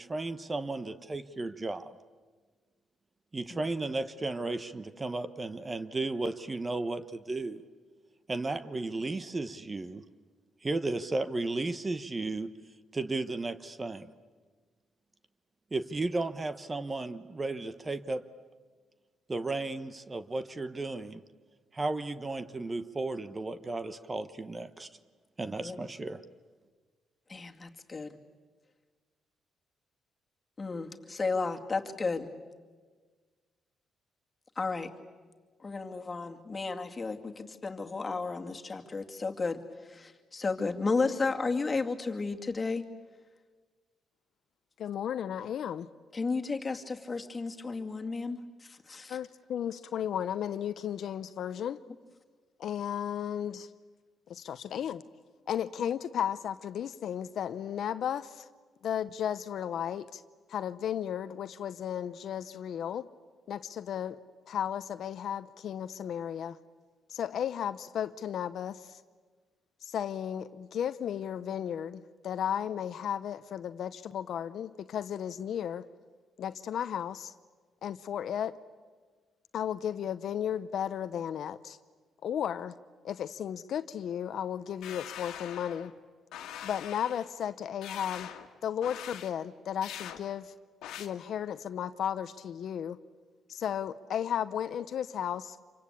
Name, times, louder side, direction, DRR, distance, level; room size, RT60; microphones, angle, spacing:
voice 1, 0.0-2.0 3.3-7.6 8.3-10.0 10.6-12.5 12.9-14.1 15.7-18.2 19.3-21.2 21.7-24.9 25.4-26.2, right 2 dB, 25° right, 12 dB, 1.0 m, -34 dB
voice 2, 27.3-28.2 30.6-32.3 34.6-34.9 35.6-42.8 46.1-49.2, left 4 dB, 30° left, 4 dB, 2.3 m, -33 dB
voice 3, 44.8-45.9 49.1-51.8 52.6-53.7 54.3-55.0 55.5-58.5 58.8-60.2 60.5-63.1 63.5-64.2 64.5-66.6 67.1-69.0 69.8-75.9 76.4-77.3 77.8-78.6 79.5-81.8 82.2-82.8 83.0-85.9 86.6-88.3 88.6-90.5 91.0-93.0 93.5-95.6, left 9 dB, 65° left, 12 dB, 0.8 m, -34 dB
sound 1, 84.8-85.9 86.3-87.3 87.8-88.5 88.8-89.3 89.8-90.2 90.8-91.1, left 10 dB, 85° left, 1.8 m, -43 dB
27.0 x 24.0 x 8.6 m, 1.5 s
cardioid pair, 90°, 0 cm